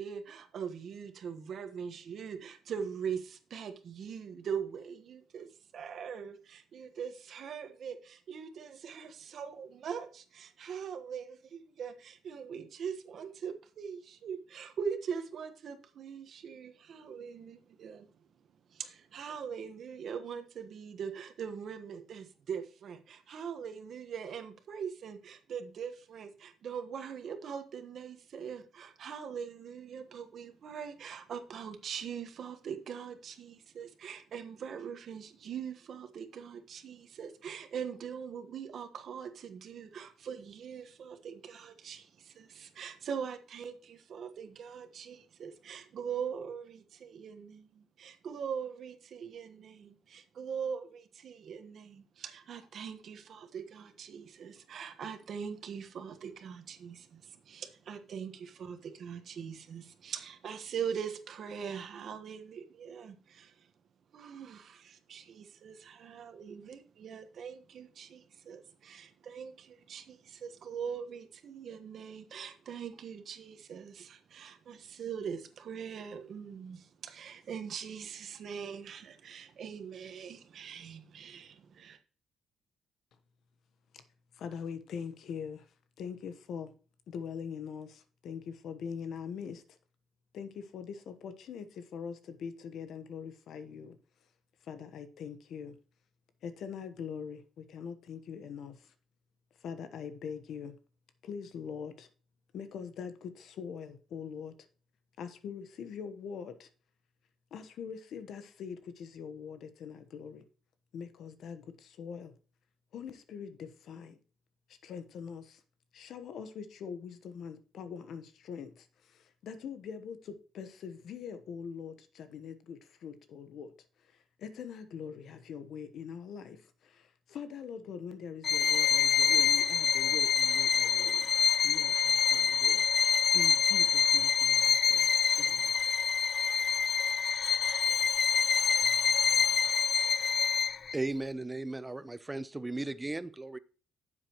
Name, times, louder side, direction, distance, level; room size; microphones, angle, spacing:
voice 1, 0.0-5.5 5.7-18.1 18.7-63.7 64.1-82.0, right 7 dB, 60° right, 1.4 m, -42 dB
voice 2, 84.3-85.7 86.0-86.7 87.1-89.6 90.3-94.0 94.6-95.7 96.4-98.9 99.6-100.8 101.2-102.1 102.5-104.5 105.2-106.7 107.5-110.4 110.9-112.3 112.9-114.2 114.7-115.6 115.9-123.7 124.0-131.3 131.6-132.8 133.3-135.1 135.4-135.8 138.8-139.0 139.3-139.4, left 7 dB, 70° left, 1.1 m, -43 dB
Bowed string instrument, 128.4-140.9, left 7 dB, 50° left, 0.5 m, -26 dB
voice 3, 140.9-143.6, right 2 dB, 15° right, 0.6 m, -36 dB
9.8 x 7.5 x 3.0 m
cardioid pair, 90°, 0 cm